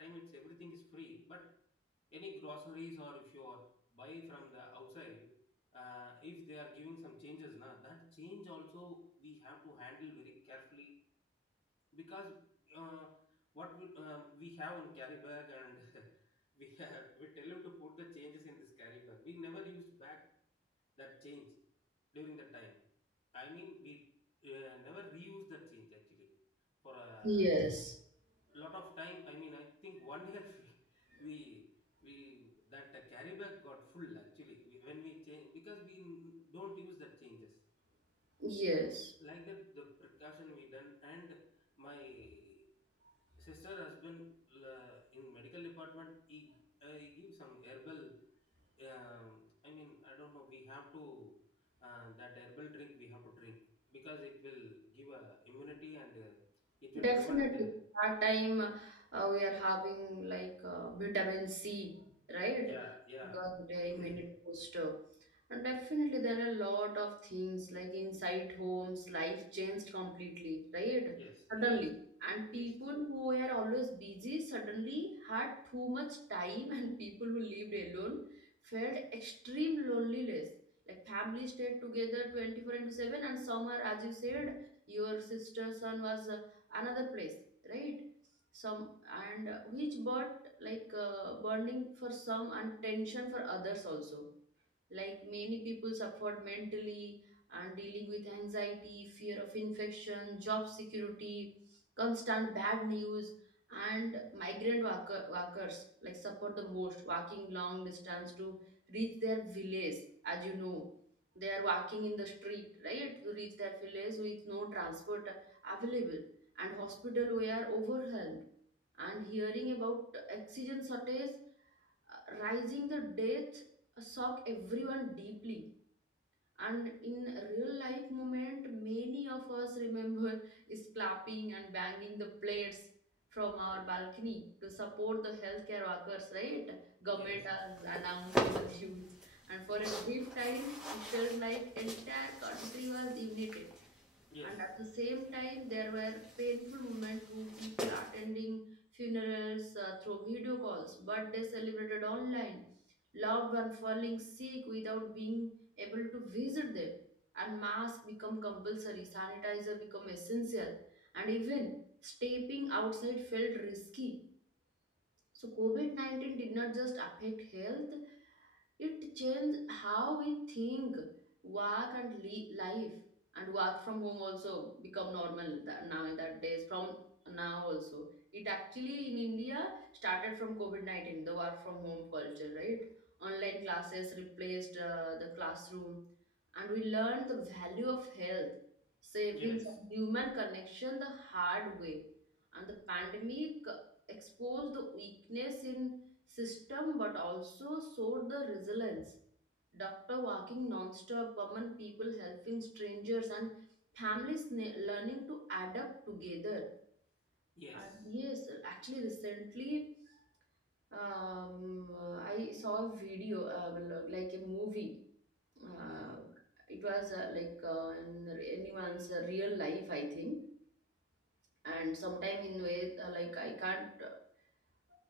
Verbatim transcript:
time it's everything is free, but any groceries or if you are buy from the outside, uh, if they are giving some changes na, that change also we have to handle very carefully, because uh, what we, uh, we have on carry bag, and we have, we tell him to put the changes in this carry bag. We never used back that change during the time. I mean, we uh, never reuse that change actually for a Yes. lot of time. I mean, I think one year we we that uh, carry bag got full actually when we change, because we don't use that changes Yes. like that. The precaution we done, and my sister husband uh, in medical department, he uh, he give some herbal, um, I mean, I don't know, we have to uh, that herbal drink we have to drink, because it will give a immunity, and uh, it will prevent uh, Definitely. That time uh, we are having like uh, vitamin C, right? yeah, yeah. Because the immunity booster. And definitely there are a lot of things like inside homes, life changed completely, right? Yes, yes, Suddenly. And yes. people who were always busy suddenly had too much time, and people who lived alone felt extreme loneliness. Like families stayed together twenty-four into seven, and summer, as you said, your sister's son was uh, another place, right? Some and uh, which brought like uh, bonding for some and tension for others also. Like many people suffered mentally and dealing with anxiety, fear of infection, job security, constant bad news, and migrant worker, workers like suffered the most, walking long distance to reach their village. As you know, they are walking in the street, right, to reach their village with no transport available, and hospital were overwhelmed, and hearing about oxygen shortage, uh, rising the death shock everyone deeply. And in real life moment, many of us remember is clapping and banging the plates from our balcony to support the healthcare workers, right? Government Yes, yes. has announced in the news. And for a brief time, it felt like entire country was united. And Yes. at the same time, there were painful moments to people attending funerals uh, through video calls, but they celebrated online. Loved one falling sick without being able to visit them, and masks become compulsory, sanitizer become essential, and even stepping outside felt risky. So COVID nineteen did not just affect health, it changed how we think, work, and li- life. And work from home also become normal that now that days from now also. It actually in India started from COVID nineteen, the work from home culture, right? Online classes replaced uh, the classroom, and we learned the value of health, savings, Yes. and human connection the hard way. And the pandemic exposed the weakness in system but also showed the resilience. Doctor working non-stop, common people helping strangers, and families ne- learning to adapt together. And Yes. yes, actually recently um, uh, I saw a video, uh, well, like a movie. Uh, it was uh, like uh, in anyone's uh, real life, I think. And sometime in way uh, like I can't.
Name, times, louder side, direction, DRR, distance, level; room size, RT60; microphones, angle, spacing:
voice 1, 0.0-1.5 2.1-3.6 3.9-5.3 5.7-10.9 11.9-12.4 12.7-13.1 13.5-16.1 16.5-20.2 21.0-21.5 22.1-22.8 23.3-24.0 24.4-26.3 26.8-27.4 28.5-31.6 32.0-37.5 39.2-41.4 41.8-42.6 43.4-46.5 46.8-48.1 48.8-51.4 51.8-53.6 53.9-56.4 56.8-57.7 62.6-63.4 63.8-64.2 71.1-71.8 72.5-72.7 137.1-137.4 139.7-139.9 144.3-144.6 189.3-189.7 207.6-208.1 215.9-216.2, left 2 dB, 35° left, -3 dB, 3.0 m, -51 dB
voice 2, 27.2-28.0 31.1-31.2 38.4-39.1 56.9-57.5 57.9-62.7 63.3-65.0 65.5-71.1 71.5-71.9 72.2-78.2 78.6-80.5 80.9-84.6 84.9-86.4 86.7-87.3 87.6-88.0 88.5-94.3 94.9-97.1 97.5-101.5 102.0-103.3 103.7-108.6 108.9-110.0 110.2-110.8 111.3-115.3 115.6-116.2 116.6-118.4 119.0-121.3 122.1-123.7 124.0-125.7 126.6-132.8 133.3-143.7 144.4-148.6 148.9-152.6 153.1-155.5 155.8-156.9 157.3-160.7 161.1-161.7 162.0-164.2 165.3-168.0 168.8-171.1 171.4-172.9 173.3-176.9 177.2-178.1 178.3-182.9 183.2-186.0 186.5-188.5 189.1-192.0 192.5-193.8 194.1-196.0 196.4-199.0 199.7-203.5 203.9-206.7 207.7-209.9 210.9-214.9 215.6-216.2 216.7-220.4 221.6-224.2, right 1 dB, 90° right, 0 dB, 3.2 m, -39 dB
sound 1, 137.6-148.2, right 1 dB, 5° right, 1.9 m, -44 dB
18.0 x 7.5 x 3.5 m, 0.63 s
head